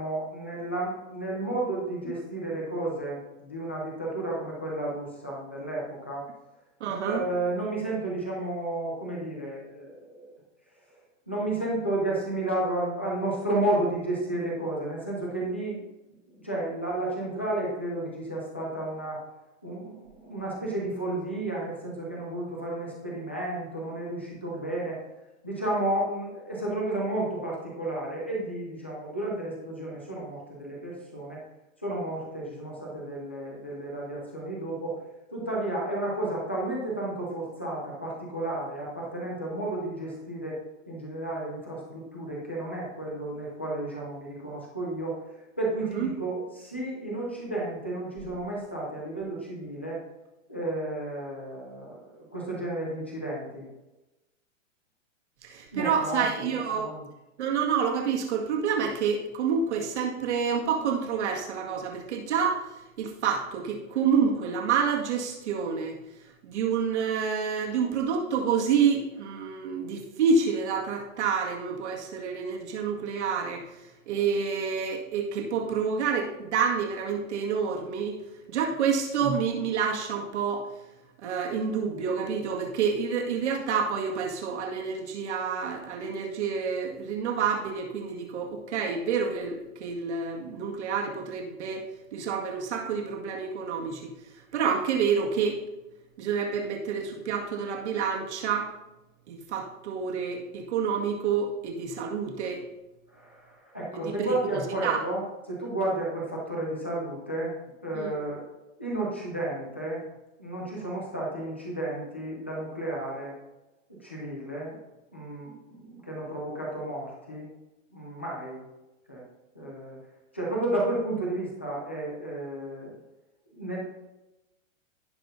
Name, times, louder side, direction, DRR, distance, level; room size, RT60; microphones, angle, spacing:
voice 1, 0.0-6.2 7.1-10.3 11.3-15.8 16.3-19.2 19.6-25.0 25.4-31.4 31.8-35.0 35.3-50.0 50.5-53.7 55.7-57.1 103.1-107.5 107.8-108.4 108.8-110.0 110.4-113.3 114.0-114.7 115.1-117.5 117.9-118.6 119.1-119.2 119.5-120.0 120.3-122.9 123.5-123.8, right 1 dB, 10° left, -4 dB, 0.4 m, -32 dB
voice 2, 6.8-7.2 45.9-46.1 55.4-56.9 57.4-62.6 63.0-65.9 66.4-73.7 74.1-80.7 81.2-94.1 94.5-95.6 96.2-98.7 99.3-102.6 103.9-105.0 107.9-108.1, right 6 dB, 60° right, 0 dB, 2.0 m, -28 dB
16.5 x 5.8 x 2.7 m, 1.0 s
supercardioid pair, 180°, 39 cm